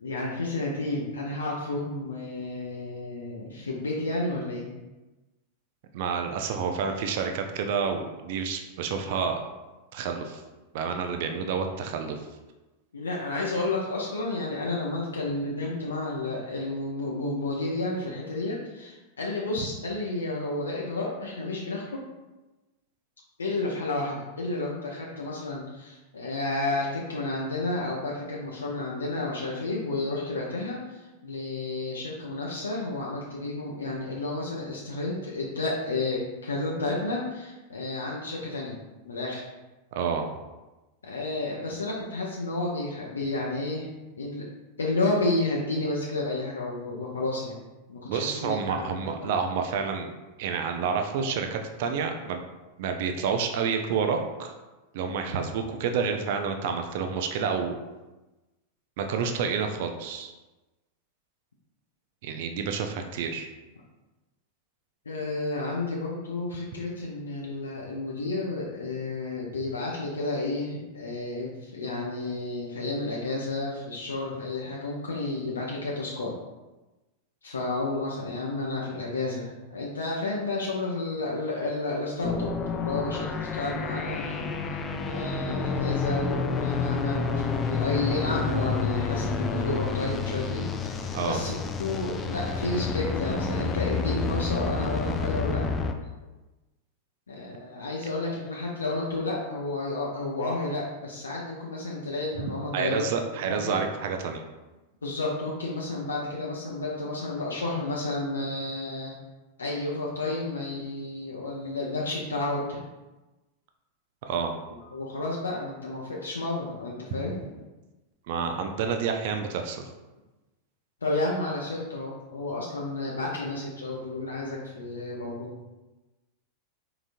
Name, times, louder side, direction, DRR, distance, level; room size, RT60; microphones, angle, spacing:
voice 1, 0.0-4.7 12.9-22.0 23.4-38.8 39.0-39.4 41.0-43.9 44.2-44.5 44.8-47.6 47.9-48.9 49.2-49.3 65.1-76.4 77.4-95.6 97.3-103.1 103.4-103.8 105.0-109.2 109.6-112.8 114.9-117.6 118.5-118.6 121.0-125.5, left 2 dB, 75° left, -4 dB, 0.6 m, -31 dB
voice 2, 5.9-9.4 9.9-10.4 10.7-12.2 39.9-40.3 48.1-50.1 50.4-52.5 52.8-54.5 54.9-57.8 59.0-60.3 62.2-63.5 91.1-91.4 102.7-104.4 114.2-114.5 117.1-117.2 118.3-119.9, right 6 dB, 50° right, 5 dB, 0.4 m, -29 dB
sound 1, 82.2-95.9, left 4 dB, 20° left, 0.4 m, -29 dB
4.8 x 3.9 x 2.6 m, 1.1 s
figure-of-eight pair, 90°, 0 cm